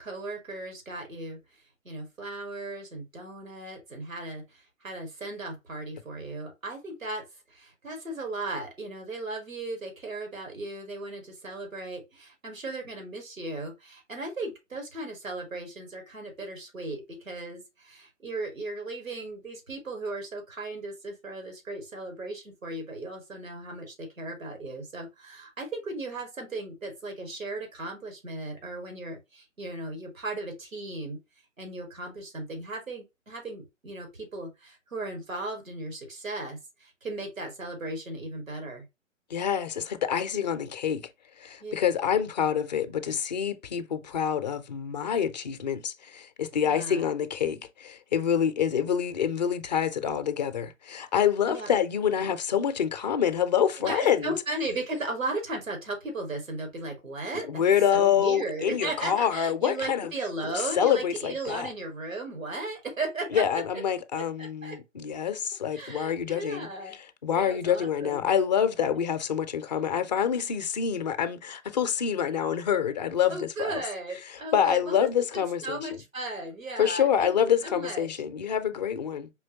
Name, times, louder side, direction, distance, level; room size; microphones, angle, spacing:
voice 1, 0.0-1.4 1.8-7.2 7.5-31.2 31.6-38.8 41.6-41.7 42.0-42.1 46.5-47.0 51.5-51.8 52.2-52.3 53.8-57.6 57.9-63.6 64.2-64.8 65.7-67.0 67.3-68.2 73.3-75.1 75.3-77.3 77.6-78.1, right 2 dB, 80° right, 1.6 m, -36 dB
voice 2, 39.3-41.0 41.4-54.4 57.5-60.1 60.4-61.7 63.3-66.7 67.2-73.8 74.5-75.8 76.8-79.3, left 8 dB, 35° left, 0.4 m, -26 dB
4.3 x 3.1 x 2.8 m
figure-of-eight pair, 130°, 39 cm